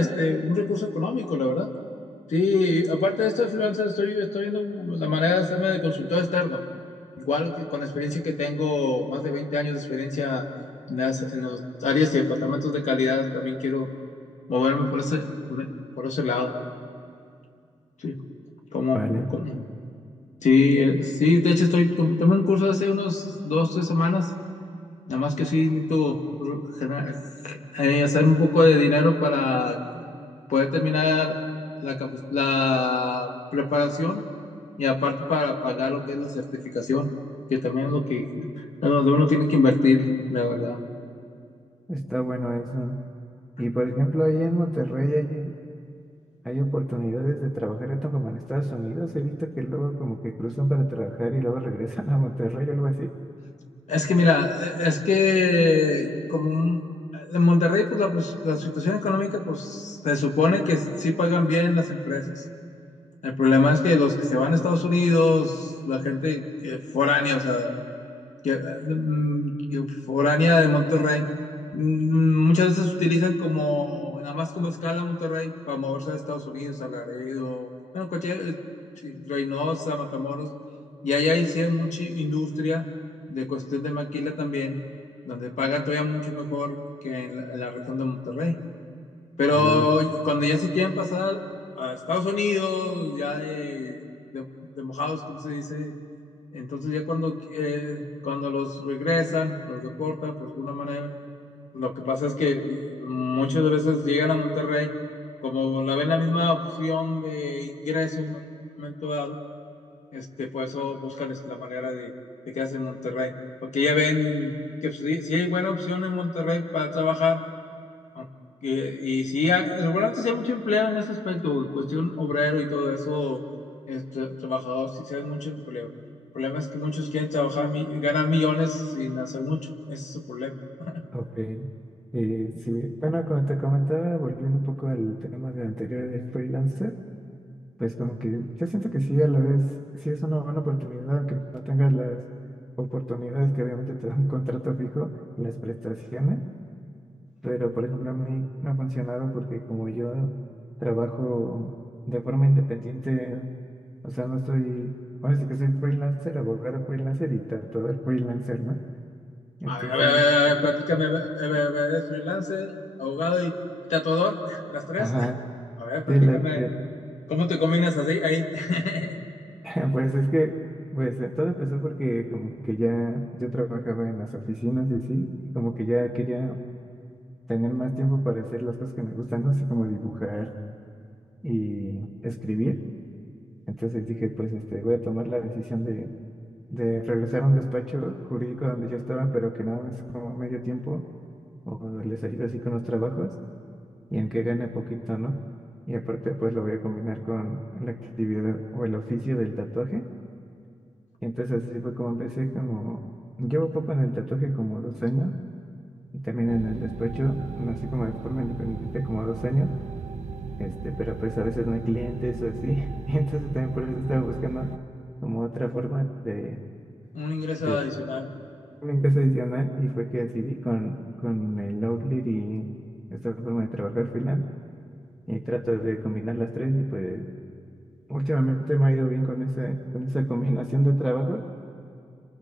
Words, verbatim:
Este, un recurso económico, la verdad. Sí, aparte de esto de freelancer, estoy, estoy viendo la manera de hacerme de consultor externo. Igual que con la experiencia que tengo, más de veinte años de experiencia en las, en los áreas y departamentos de calidad, también quiero moverme por ese, por, por ese lado. Sí, como, Vale. como- sí, eh, sí, de hecho estoy, tom- tomé un curso hace unos dos, tres semanas, nada más que sí necesito gener- eh, hacer un poco de dinero para poder terminar la, capac- la preparación y aparte para pagar lo que es la certificación, que también es lo que, es donde uno tiene que invertir, la verdad. Está bueno eso. Y por ejemplo, ahí en Monterrey hay, hay oportunidades de trabajar esto como en Estados Unidos. He visto que luego como que cruzan para trabajar y luego regresan a Monterrey o algo así. Es que mira, eh, es que como un- en Monterrey, pues la, pues, la situación económica, pues se supone que sí pagan bien las empresas. El problema es que los que se van a Estados Unidos, la gente que foránea, o sea, que, mm, que foránea de Monterrey, mm, muchas veces utilizan como, nada más como escala Monterrey para moverse a Estados Unidos, a Laredo, bueno, cualquier, eh, sí, Reynosa, Matamoros, y ahí hay, sí hay mucha industria de cuestión de maquila también, donde pagan todavía mucho mejor que en la, en la región de Monterrey. Ah, Pero cuando ya se quieren pasar a Estados Unidos, ya de, de, de mojados, como se dice, entonces ya cuando, eh, cuando los regresan, los deportan, por alguna manera, lo que pasa es que muchas veces llegan a Monterrey, como la ven la misma opción de ingreso en un momento dado, este, por eso buscan este, la manera de, de quedarse en Monterrey, porque ya ven que pues, sí, sí hay buena opción en Monterrey para trabajar, aunque- y sí, hay- seguramente sí hay mucho empleo en ese aspecto, cuestión obrero y todo eso, este, trabajador, sí, sí hay mucho empleo. El problema es que muchos quieren trabajar, mi- ganar millones sin hacer mucho. Ese es el problema. ok. Eh, sí, bueno, como te comentaba, volviendo un poco al tema de anterior de freelancer, pues como que yo siento que sí, a la vez, sí es una buena oportunidad, aunque no tengas las oportunidades que obviamente te da un contrato fijo, las prestaciones. Pero, por ejemplo, a mí me ha funcionado porque como yo trabajo de forma independiente, o sea, no soy, bueno, sí que soy freelancer, abogado freelancer y tatuador freelancer, ¿no? A ver, a ver, a Entonces, ver, a ver, platícame, a ver, a ver, a ver, eres freelancer, abogado y tatuador, las tres. ajá, A ver, sí, las platícame, tres. ¿cómo te combinas así ahí? Pues es que, pues eh, todo empezó porque como que ya yo trabajaba en las oficinas y sí, y como que ya quería tener más tiempo para hacer las cosas que me gustan, ¿no? Así como dibujar y escribir. Entonces dije, pues este, voy a tomar la decisión de, de regresar a un despacho jurídico donde yo estaba, pero que nada más como medio tiempo, o les ayudo así con los trabajos, y aunque gane poquito, ¿no? Y aparte, pues lo voy a combinar con la actividad o el oficio del tatuaje. Y entonces así fue como empecé, como, llevo poco en el tatuaje, como dos años, y también en el despacho, no así como de forma independiente, como dos años. Este, pero pues a veces no hay clientes o así. Y entonces también por eso estaba buscando como otra forma de, Un ingreso de adicional. un ingreso adicional y fue que decidí con, con el Outlier y esta forma de trabajar freelance y trato de combinar las tres y pues últimamente me ha ido bien con esa, con esa combinación de trabajo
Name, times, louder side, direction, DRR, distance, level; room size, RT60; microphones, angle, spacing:
voice 1, 0.0-1.7 2.3-6.6 7.2-10.5 10.9-13.9 14.5-15.7 16.0-16.5 18.0-18.2 18.7-19.0 19.3-19.6 20.4-24.3 25.1-27.1 27.4-29.8 30.5-31.4 31.8-34.2 34.8-36.4 36.7-37.1 37.5-40.8 53.9-56.8 57.1-62.4 63.2-67.8 68.4-71.3 71.7-77.7 77.9-78.6 79.0-80.5 81.0-82.8 83.3-84.8 85.3-86.8 87.0-88.6 89.4-91.4 91.8-94.0 94.3-94.5 94.8-95.9 96.5-101.1 101.7-104.9 105.4-108.4 108.7-109.4 110.1-112.1 112.5-113.3 113.6-114.5 114.8-117.4 118.2-118.3 118.6-123.4 123.9-125.9 126.3-130.5 130.8-131.0 159.7-162.7 163.0-163.5 163.9-165.1 165.8-166.6 167.3-169.2 217.1-218.3, left 3 dB, 85° left, 3 dB, 1.6 m, -24 dB
voice 2, 18.9-19.2 41.9-43.0 43.6-45.5 46.4-53.1 89.5-89.9 131.1-131.7 132.1-137.0 137.8-142.2 142.8-146.4 147.4-150.3 150.8-151.7 152.1-153.5 154.0-154.9 155.2-158.8 159.6-160.2 165.0-165.4 166.1-166.7 169.6-170.5 170.9-176.6 177.5-180.5 181.4-182.8 183.7-186.1 186.7-191.0 191.7-193.3 194.1-195.4 195.9-200.1 201.2-203.0 203.4-205.3 206.1-209.7 210.6-214.7 215.2-216.6 217.6-217.8 218.8-221.0 221.2-222.7 223.1-224.4 225.3-227.3 228.1-231.4, right 1 dB, ahead, 0 dB, 1.2 m, -27 dB
sound 1, 206.5-214.8, right 5 dB, 80° right, 0.9 m, -36 dB
30.0 x 26.5 x 3.9 m, 2.3 s
wide cardioid pair, 85°, 12 cm